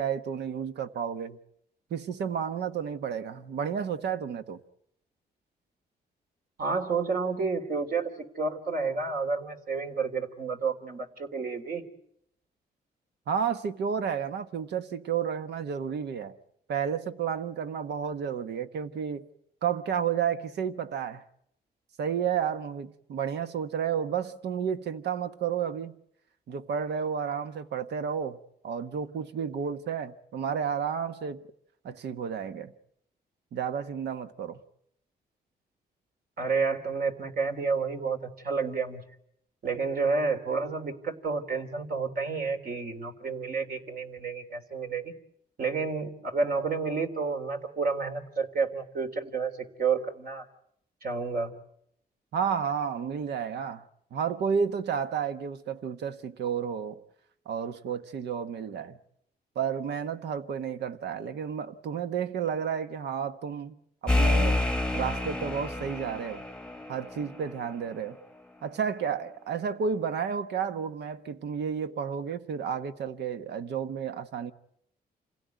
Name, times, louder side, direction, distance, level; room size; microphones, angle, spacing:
voice 1, 0.0-1.4 1.9-4.6 13.3-16.3 16.7-19.3 19.6-21.2 22.0-25.9 26.5-28.4 28.6-31.4 31.8-32.7 33.5-34.6 52.3-53.8 54.1-57.0 57.5-59.0 59.5-63.8 64.0-64.6 64.9-66.4 66.9-68.2 68.6-74.5, right 7 dB, 85° right, 1.3 m, -31 dB
voice 2, 6.6-11.9 36.4-39.0 39.6-45.1 45.6-49.5 49.8-50.4 51.0-51.6, right 4 dB, 60° right, 3.4 m, -30 dB
sound 1, 64.1-67.6, left 2 dB, 5° left, 1.0 m, -28 dB
28.5 x 17.0 x 9.3 m
cardioid pair, 95°, 17 cm